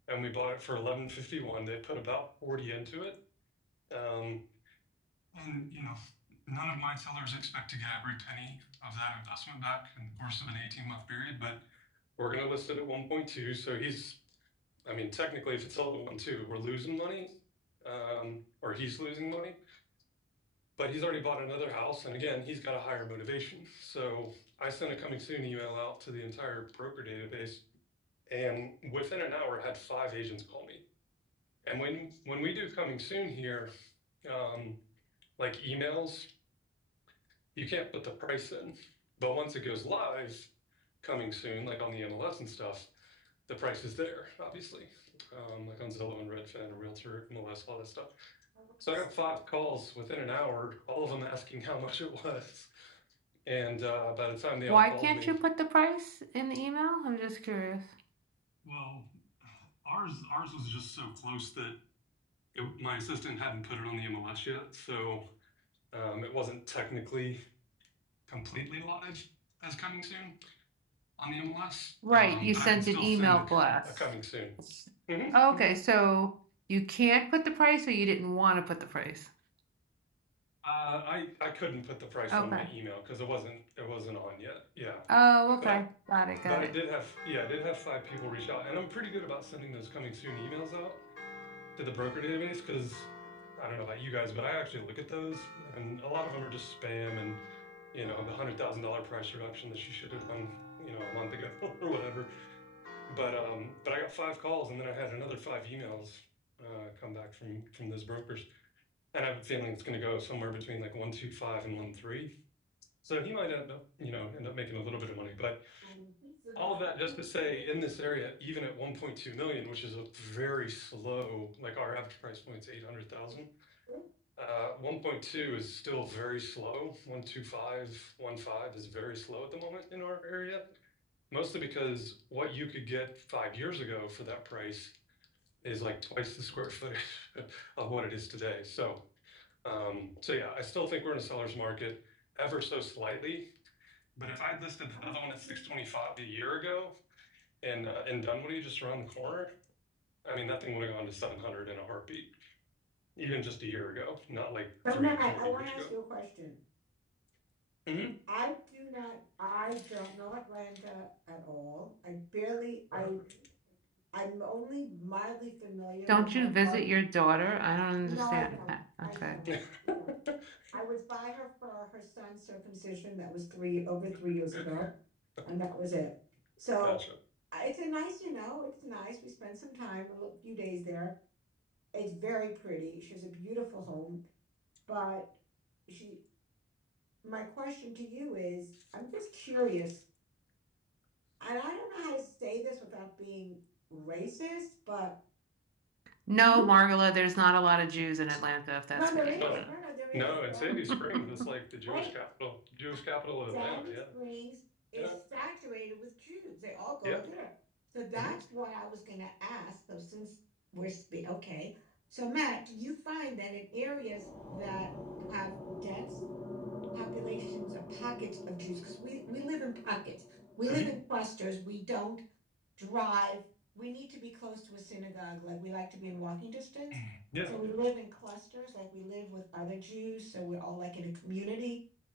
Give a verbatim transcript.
and we bought it for eleven fifty-one. They put about forty into it. Um, and, you know, none of my sellers expect to get every penny of that investment back in the course of an eighteen month period, but we're going to list it at one point two. So he's, I mean, technically if it's sold at one point two, we're losing money, um, or he's losing money, but he's already bought another house. And again, he's got a higher motivation. So I sent a coming soon email out to the entire broker database, and within an hour had five agents call me. And when, when we do coming soon here, um, like emails, you can't put the price in, but once it goes live, coming soon, like on the M L S and stuff, the price is there, obviously, um, like on Zillow and Redfin and Realtor, M L S, all that stuff. So I got five calls within an hour, all of them asking how much it was. And uh, by the time they all Why called can't me, you put the price in the email? I'm just curious. Well, ours ours was just so close that it, my assistant hadn't put it on the M L S yet, so um, it wasn't technically completely live as coming soon on the M L S. Right, um, you sent an email blast. Coming soon. Mm-hmm. Okay, so you can't put the price, or you didn't want to put the price? Uh, I I couldn't put the price okay. on my email because it wasn't it wasn't on yet. Yeah. Oh, okay. But, got it. Got but it. But I did have yeah, I did have five people reach out, and I'm pretty good about sending those coming soon emails out to the broker database because I don't know about you guys, but I actually look at those, and a lot of them are just spam and you know the hundred thousand dollar price reduction that she should have done you know a month ago or whatever. But um, but I got five calls, and then I had another five emails uh, come back from from those brokers. And I have a feeling it's going to go somewhere between like one two five and one three. So he might end up, you know, end up making a little bit of money. But all of that just to say, in this area, even at one point two million, which is a very slow, like our average price point is eight hundred thousand. Uh, one point two is still very slow. one two five, one five is very slow at the moment in our area. Mostly because what you could get five years ago for that price is like twice the square footage of what it is today. So, um, so yeah, I still think we're in a seller's market ever so slightly. But if I listed the other one at six twenty-five a year ago and uh, in Dunwoody, just around the corner, I mean, that thing would have gone to seven hundred in a heartbeat, even just a year ago, not like but three Matt, I want to ask you a question. Mm-hmm. I do not, I don't know Atlanta at all. I barely, I... I'm only mildly familiar. Don't you visit your daughter? I don't understand no, I don't. that. Okay. I, I was by her for her son's circumcision. That was three over three years ago, and that was it. So gotcha. It's a nice, you know, it's nice. We spent some time, a few days there. It's very pretty. She has a beautiful home, but she. My question to you is, I'm just curious, and I don't know how to say this without being racist, but no, Margola, there's not a lot of Jews in Atlanta. If that's no, what no, no, no, it's Sandy Springs. It's like the Jewish right. capital, Jewish capital of Atlanta. Sandy yeah. Springs is yeah. saturated with Jews. They all go yeah. there. So that's mm-hmm. what I was going to ask. So since we're spe- okay, so Matt, do you find that in areas that have dense populations or pockets of Jews, because we we live in pockets, we mm-hmm. live in clusters. We don't drive. We need to be close to a synagogue, like we like to be in walking distance. Yeah. So we live in clusters, like we live with other Jews, so we're all like in a community.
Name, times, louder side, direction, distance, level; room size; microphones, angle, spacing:
voice 1, 0.1-3.1 3.9-4.4 5.3-6.1 6.5-11.6 12.2-14.1 14.8-17.3 17.8-19.8 20.8-27.6 28.3-30.8 31.6-33.9 34.2-34.7 35.4-36.3 37.6-38.9 39.2-40.5 41.0-43.2 43.6-48.3 48.8-53.0 53.5-55.3 58.6-59.0 59.4-61.7 62.5-65.3 65.9-67.5 68.3-69.3 69.6-70.5 71.2-73.6 74.0-74.5 75.1-75.7 80.6-85.1 85.6-85.8 86.4-91.0 91.8-93.1 93.6-97.6 97.9-102.6 103.1-106.2 106.6-108.4 109.1-112.3 113.0-115.9 116.6-123.5 124.4-130.6 131.3-134.9 135.6-139.0 139.2-141.9 142.4-143.5 143.8-146.9 147.2-147.3 147.6-149.5 150.2-152.5 153.2-154.7 154.9-155.9 157.9-158.1 162.9-163.1 169.1-170.0 170.4-170.8 174.5-174.9 176.8-177.0 198.3-198.4 199.4-199.6 200.1-204.1 204.9-205.1 207.0-207.2 208.2-208.4 220.7-220.9 226.9-227.6, left 3 dB, 60° left, 0.5 m, -38 dB
voice 2, 54.7-55.2 55.4-57.8 72.0-73.8 75.3-76.3 76.7-79.3 82.3-82.7 85.1-85.8 86.1-86.7 166.1-168.5 169.0-169.4 196.3-199.0, right 5 dB, 55° right, 0.3 m, -27 dB
sound 1, 86.1-104.1, left 2 dB, 90° left, 0.8 m, -50 dB
voice 3, 116.0-116.7 117.0-117.1 123.9-124.1 144.9-145.1 145.4-145.6 154.8-156.5 158.3-163.2 164.1-166.8 168.0-168.8 169.0-169.5 170.7-174.8 175.5-176.1 176.6-177.0 177.5-181.1 181.9-184.2 184.9-185.2 185.9-186.2 187.2-188.7 188.9-190.0 191.4-193.6 193.9-195.1 196.4-196.7 198.9-201.4 201.9-202.1 203.5-204.6 204.9-207.5 207.9-210.3 210.7-211.7 212.1-214.2 214.5-214.9 215.3-215.5 215.8-216.2 216.9-220.2 220.6-222.2 222.8-223.4 223.8-227.0 227.5-231.8, right 1 dB, 80° right, 0.7 m, -39 dB
sound 2, 213.7-220.8, left 2 dB, 10° left, 0.4 m, -45 dB
3.4 x 2.1 x 2.8 m
head